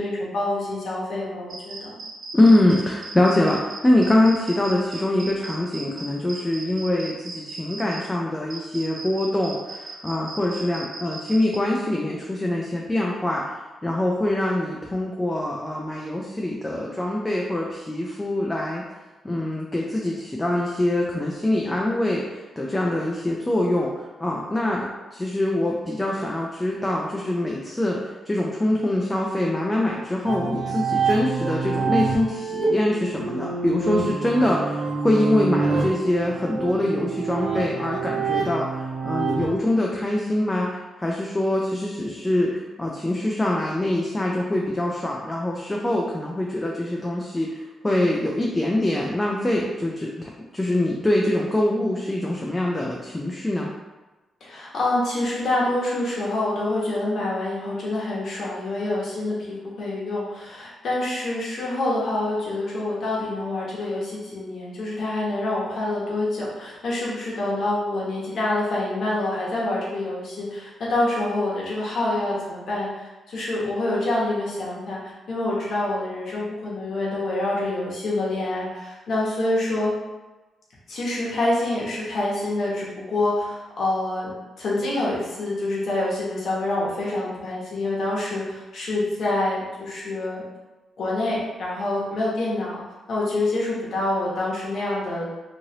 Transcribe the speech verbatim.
这种报复性消费吧，我觉得。嗯，了解了。那你刚刚提到的其中一个场景，可能就是因为自己情感上的一些波动，啊、或者是两呃亲密关系里面出现了一些变化，然后会让你通过呃买游戏里的装备或者皮肤来，嗯，给自己起到一些可能心理安慰的这样的一些作用啊。那其实我比较想要知道，就是每次这种冲动消费买买买之后，你自己真实的这种内心体验是什么呢？比如说是真的会因为买了这些很多的游戏装备而感觉到嗯由衷的开心吗？还是说其实只是呃情绪上来那一下就会比较爽，然后事后可能会觉得这些东西会有一点点浪费，就只就是你对这种购物是一种什么样的情绪呢？嗯，其实大多数时候我都会觉得买完以后真的很爽，因为又有新的皮肤可以用。但是事后的话，我会觉得说我到底能玩这个游戏几年？就是它还能让我快乐多久？那是不是等到我年纪大了、反应慢了，我还在玩这个游戏，那到时候我的这个号又要怎么办？就是我会有这样的一个想法，因为我知道我的人生不可能永远都围绕着游戏和恋爱，那所以说，其实开心也是开心的，只不过，呃，曾经有一次就是在游戏里的消费让我非常的不开心，因为当时是在就是国内，然后没有电脑，那我其实接触不到我当时那样的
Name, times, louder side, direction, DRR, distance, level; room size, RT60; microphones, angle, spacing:
voice 1, 0.0-1.9 54.4-79.9 80.9-90.4 91.0-92.8 93.1-95.3, left 2 dB, 60° left, -5 dB, 1.0 m, -26 dB
sound 1, 1.5-8.0 8.5-11.6, right 3 dB, 55° right, 0.4 m, -37 dB
voice 2, 2.3-13.4 13.8-18.8 19.2-23.9 24.2-28.0 28.2-53.7, left 1 dB, 15° left, -2 dB, 0.4 m, -24 dB
sound 2, 30.2-39.4, right 4 dB, 85° right, 0.8 m, -26 dB
3.1 x 2.6 x 2.8 m, 1.1 s
cardioid pair, 120°, 0 cm